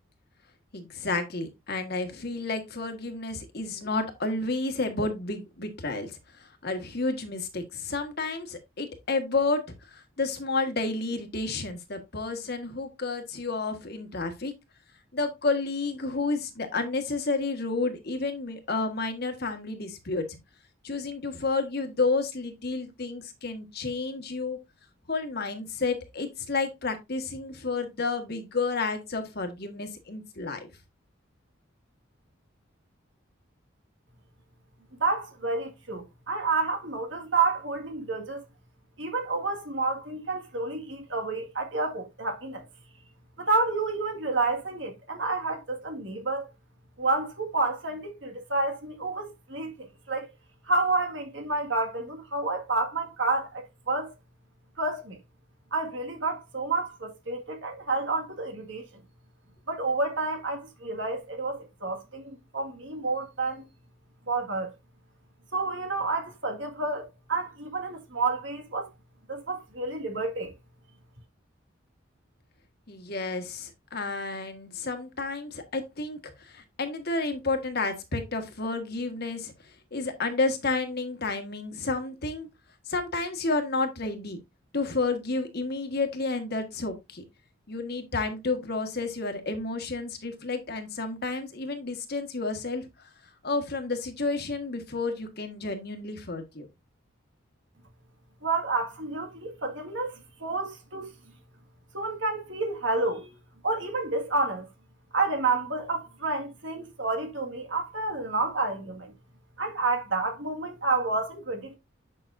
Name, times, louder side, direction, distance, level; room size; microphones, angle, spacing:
voice 1, 0.7-14.5 15.1-20.4 20.8-24.6 25.1-30.7 72.9-79.5 79.9-82.5 82.9-84.4 84.7-87.2 87.7-93.1 93.4-96.7, left 3 dB, 55° left, 1.6 m, -31 dB
voice 2, 35.0-38.4 39.0-42.7 43.4-46.5 47.0-50.3 50.7-54.1 54.8-55.2 55.7-58.8 59.7-63.6 64.3-64.7 65.5-68.9 69.3-70.5 98.4-101.1 101.9-103.4 103.6-104.7 105.1-109.1 109.6-111.7, right 3 dB, 65° right, 1.9 m, -29 dB
8.8 x 6.2 x 2.6 m
head